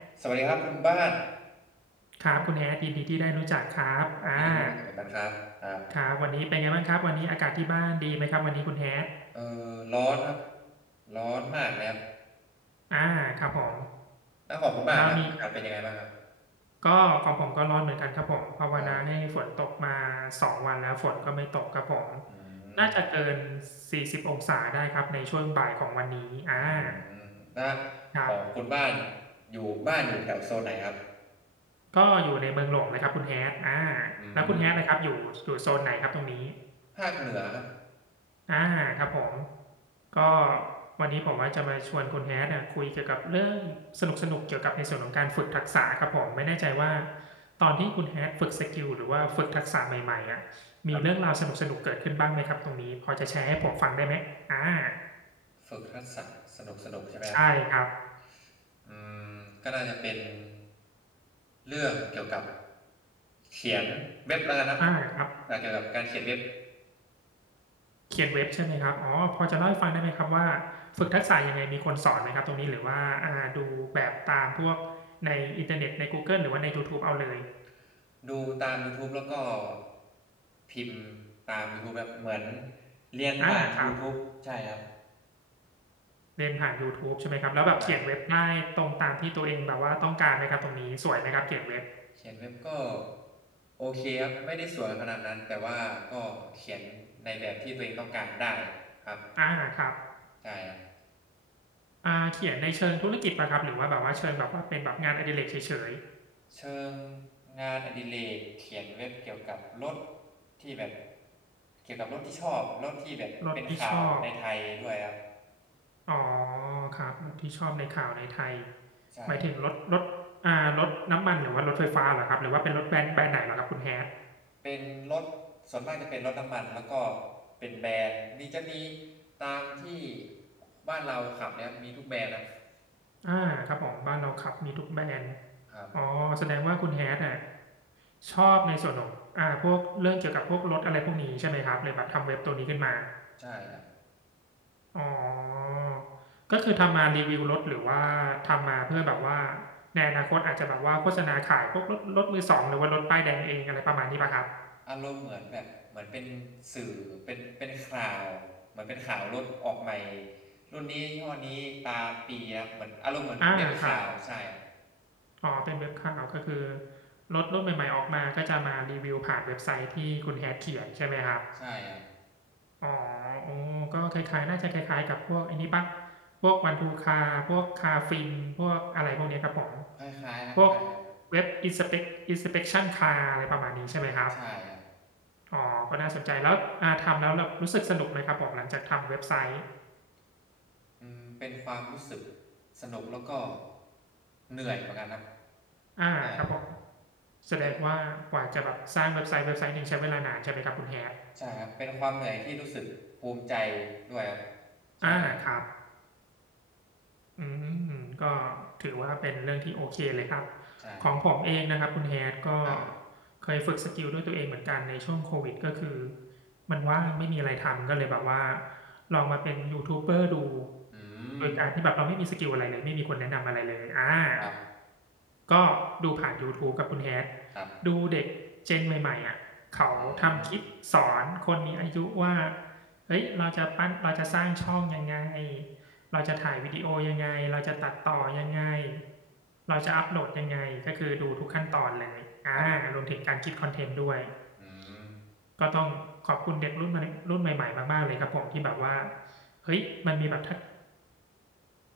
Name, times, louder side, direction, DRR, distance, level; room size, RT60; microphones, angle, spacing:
voice 1, 0.2-1.2 4.2-5.9 9.3-10.4 11.1-12.0 13.6-13.7 14.5-16.1 18.7-19.0 22.3-22.8 26.5-29.0 29.5-31.0 34.2-34.7 36.9-37.7 50.9-51.0 55.7-57.4 58.3-58.5 58.8-60.5 61.7-62.5 63.5-64.8 65.5-66.4 78.2-79.8 80.7-81.2 81.5-82.6 83.1-84.2 84.4-84.8 87.8-88.0 92.2-93.1 93.8-98.7 99.1-99.2 100.4-100.7 106.5-110.0 110.6-110.9 111.8-115.1 119.1-119.5 124.6-125.3 125.7-127.2 127.6-128.9 129.4-130.3 130.8-132.4 135.7-135.9 143.4-143.8 154.9-158.4 158.7-160.2 160.7-164.6 171.6-172.0 180.0-181.0 184.4-184.8 191.0-192.2 192.8-193.6 194.5-195.2 196.2-196.5 201.4-202.9 203.2-204.4 205.0-205.4 210.8-211.1 212.6-212.8 220.9-221.6 224.4-224.5 227.5-227.7 230.2-230.5 241.4-241.6 242.5-242.6 244.6-245.1, equal, 5° right, -3 dB, 7.2 m, -35 dB
voice 2, 2.2-4.7 5.9-9.0 12.9-13.9 14.9-15.3 16.8-22.2 22.8-23.6 23.9-27.0 28.1-28.3 31.9-36.5 38.5-39.5 40.1-40.6 41.0-47.3 47.6-54.2 54.5-54.9 57.2-57.9 64.8-65.3 68.1-74.8 75.2-77.4 83.4-83.9 86.4-91.8 99.4-99.9 102.0-106.0 113.4-114.2 116.1-118.7 119.3-120.0 120.4-124.0 133.2-135.4 135.9-137.4 138.2-143.1 144.9-146.0 146.5-149.6 149.9-154.4 163.4-164.0 165.4-166.8 167.3-171.4 172.8-175.8 176.4-179.8 180.6-180.7 181.3-182.0 182.3-184.3 185.5-189.6 196.0-196.6 197.5-201.1 205.0-205.6 207.4-212.9 213.4-216.1 216.7-220.7 221.4-224.5 225.5-227.2 227.8-228.2 228.7-229.3 229.7-230.6 230.8-232.5 233.1-235.6 236.1-239.0 239.7-244.3 245.6-249.1 249.6-250.6, right 3 dB, 75° right, 5 dB, 2.1 m, -28 dB
23.5 x 17.5 x 6.7 m, 0.96 s
head